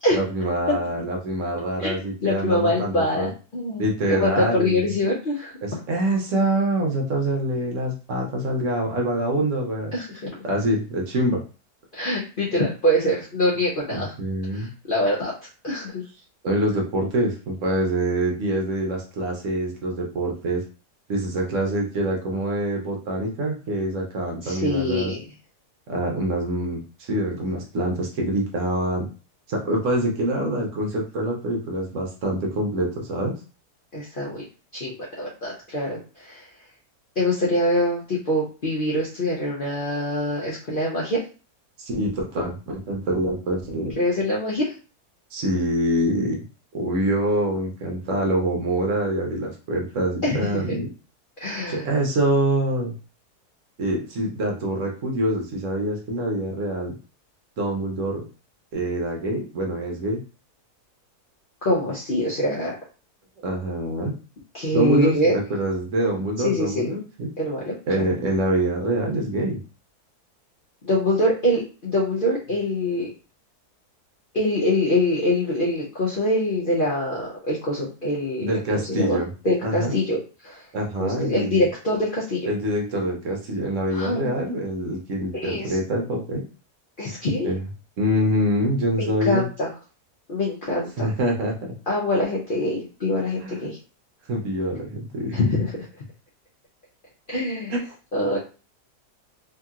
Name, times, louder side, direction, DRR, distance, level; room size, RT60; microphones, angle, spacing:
voice 1, 0.1-3.3 3.8-4.8 5.6-9.9 10.4-11.4 13.9-14.7 16.4-20.6 21.1-25.1 25.9-29.1 29.5-33.3 41.8-43.9 45.3-46.4 46.7-50.9 51.7-52.9 53.8-56.9 57.6-58.2 58.7-60.2 63.4-64.1 64.7-67.3 67.9-69.6 78.4-79.3 79.6-80.0 80.7-81.7 82.5-86.4 87.4-87.6 88.0-89.5 91.0-91.7 93.4-93.6 94.3-95.4 97.7-97.8, right 1 dB, 60° right, 0 dB, 0.9 m, -25 dB
voice 2, 2.2-5.5 9.9-10.3 11.9-14.1 14.5-16.0 24.4-25.2 33.9-34.4 34.7-36.5 37.2-41.2 44.0-44.7 50.2-50.8 51.4-51.9 61.6-62.7 64.5-65.4 66.4-66.9 67.4-68.0 70.8-73.1 74.3-80.6 81.0-82.5 83.9-84.3 85.4-85.8 87.0-87.5 89.0-89.7 90.3-91.1 91.9-93.8 95.3-95.9 97.3-97.7 98.1-98.4, left 1 dB, 60° left, -5 dB, 0.5 m, -24 dB
2.8 x 2.8 x 2.4 m, 0.36 s
omnidirectional pair, 1.7 m